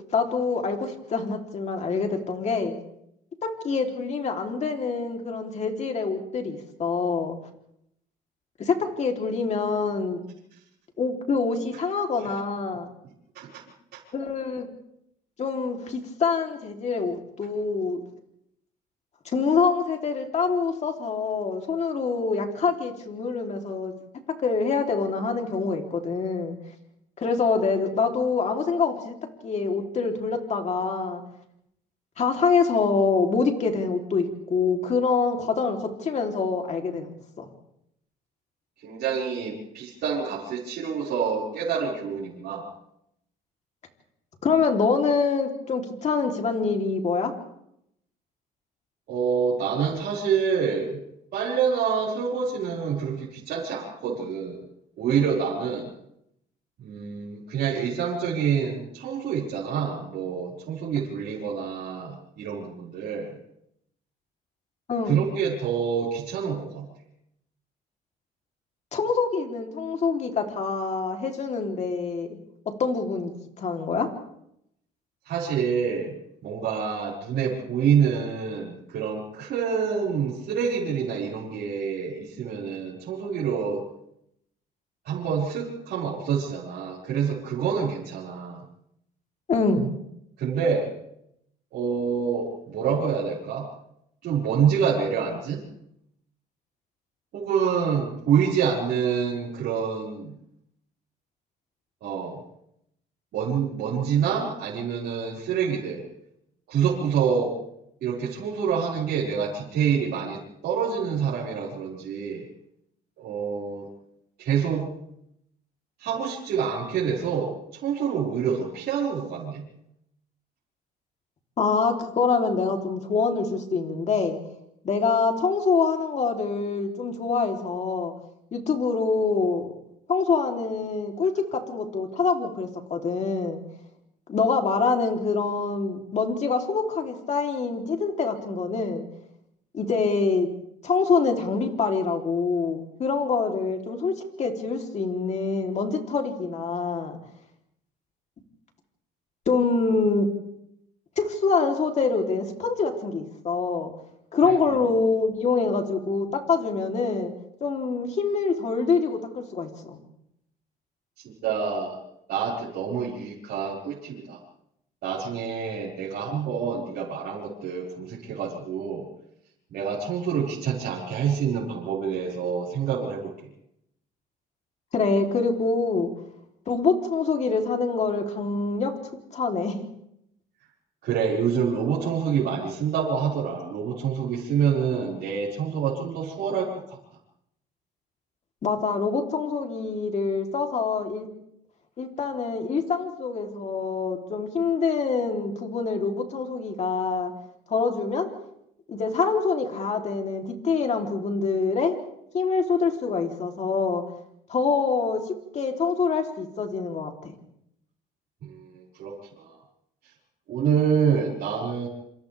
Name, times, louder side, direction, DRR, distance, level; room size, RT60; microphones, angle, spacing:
voice 1, 0.1-2.7 3.6-7.4 8.6-10.3 11.0-12.9 14.1-14.7 15.4-18.0 19.3-23.9 24.4-26.6 27.2-29.1 29.4-31.2 32.2-37.1 37.4-37.5 44.4-47.3 64.9-65.3 68.9-72.3 72.8-74.1 89.5-89.9 121.6-124.4 124.8-128.1 128.5-129.7 130.1-133.6 134.3-139.1 139.7-140.5 140.8-147.2 149.5-150.3 151.2-153.9 154.3-157.3 157.6-160.0 174.9-176.1 176.7-178.9 179.3-179.8 188.6-191.3 192.0-197.3 197.7-198.3 198.9-202.0 202.3-204.0 204.5-205.2 205.5-207.3, left 4 dB, 45° left, 3 dB, 3.3 m, -25 dB
voice 2, 38.8-42.7 49.1-51.0 51.3-54.6 55.0-55.9 56.8-63.3 65.1-66.8 75.3-76.1 76.4-83.8 85.1-88.6 90.4-90.9 91.7-93.7 94.2-95.6 97.3-100.4 102.0-102.4 103.3-106.0 106.7-107.6 108.0-112.4 113.2-113.9 114.4-114.9 116.0-117.6 117.8-119.7 154.4-154.6 161.2-162.0 162.3-164.4 165.0-169.0 169.7-173.3 181.0-186.8 208.4-208.5 209.0-209.5 210.5-211.9, right 7 dB, 70° right, -7 dB, 5.3 m, -27 dB
28.0 x 27.0 x 3.5 m, 0.76 s
cardioid pair, 110°, 17 cm